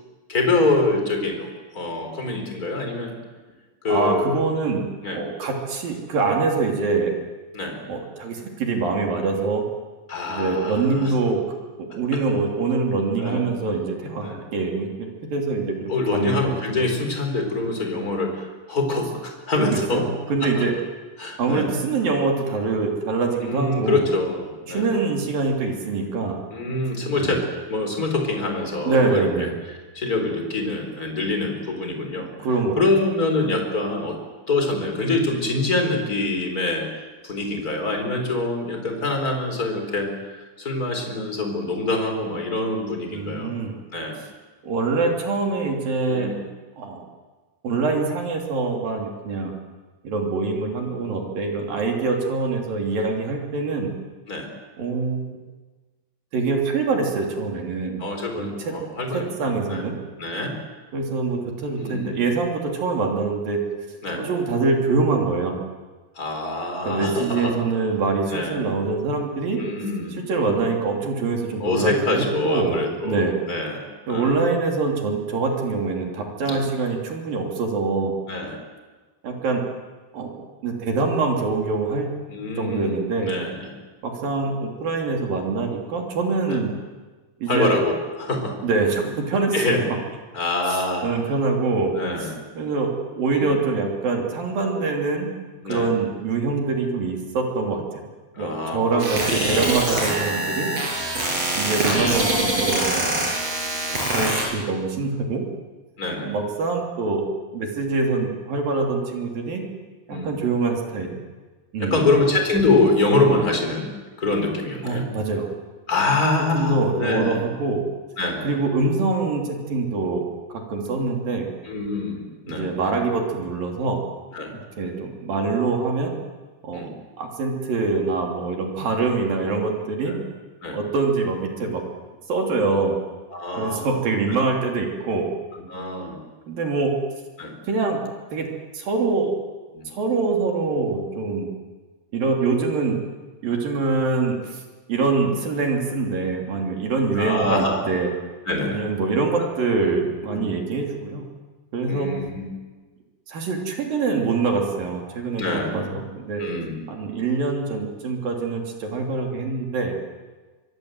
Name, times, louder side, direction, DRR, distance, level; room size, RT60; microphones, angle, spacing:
voice 1, 0.3-1.5 1.7-3.1 3.8-4.4 5.0-5.2 7.5-7.8 10.1-11.1 13.2-13.5 14.2-14.5 15.9-20.0 20.4-20.6 21.2-21.7 23.4-24.9 26.5-32.3 32.8-34.2 34.5-43.6 43.9-44.2 46.1-46.4 54.3-54.5 58.0-59.9 60.2-60.6 61.8-62.3 64.0-64.2 66.1-67.5 68.3-68.6 69.5-70.6 71.6-74.4 76.4-76.6 78.3-78.6 82.3-82.9 83.2-83.7 86.4-86.6 87.5-88.6 89.5-89.8 90.3-91.2 91.9-92.4 93.3-93.5 95.6-95.9 98.3-99.4 99.9-100.1 101.2-101.3 102.9-103.2 103.9-104.5 106.0-106.3 110.1-110.4 111.8-115.1 115.9-117.4 118.2-118.5 121.6-122.7 124.3-124.6 126.7-126.9 130.0-130.1 130.6-130.8 133.3-133.9 134.3-134.4 135.7-136.2 137.4-137.6 139.7-139.9 147.1-147.8 148.4-148.9 150.3-150.4 151.9-152.4 155.4-155.7 156.4-156.8, left 2 dB, 25° left, 3 dB, 4.6 m, -25 dB
voice 2, 3.9-7.1 7.9-9.6 10.3-16.9 19.6-20.7 21.4-24.1 24.7-26.4 27.2-27.4 28.9-29.5 32.4-32.8 43.1-43.7 44.6-46.3 46.8-47.1 47.6-49.5 50.0-53.9 54.8-55.2 56.3-58.0 58.4-58.7 59.1-59.9 60.9-63.6 63.9-65.6 66.9-69.6 70.1-73.4 74.1-78.1 79.2-79.6 80.1-82.1 82.6-83.3 84.0-86.7 87.4-87.7 88.6-89.8 91.0-91.9 92.2-92.3 92.6-95.3 95.7-98.0 98.4-100.7 101.5-103.2 104.1-105.4 106.2-107.2 107.5-109.6 110.1-111.1 111.7-112.1 114.8-115.5 116.5-117.8 118.4-119.4 119.7-120.2 120.5-121.5 122.4-124.0 124.5-126.1 126.6-126.9 127.2-130.1 130.7-131.8 132.3-133.0 133.6-135.3 136.5-136.9 137.7-138.0 138.3-138.5 138.7-139.3 139.9-141.5 142.1-143.0 143.4-144.6 144.9-148.1 148.6-151.2 151.7-152.1 153.3-156.4 156.9-159.9, right 4 dB, 70° right, 1 dB, 4.8 m, -24 dB
sound 1, 99.0-104.5, right 1 dB, 45° right, 8.2 m, -24 dB
24.0 x 24.0 x 8.0 m, 1.3 s
omnidirectional pair, 4.2 m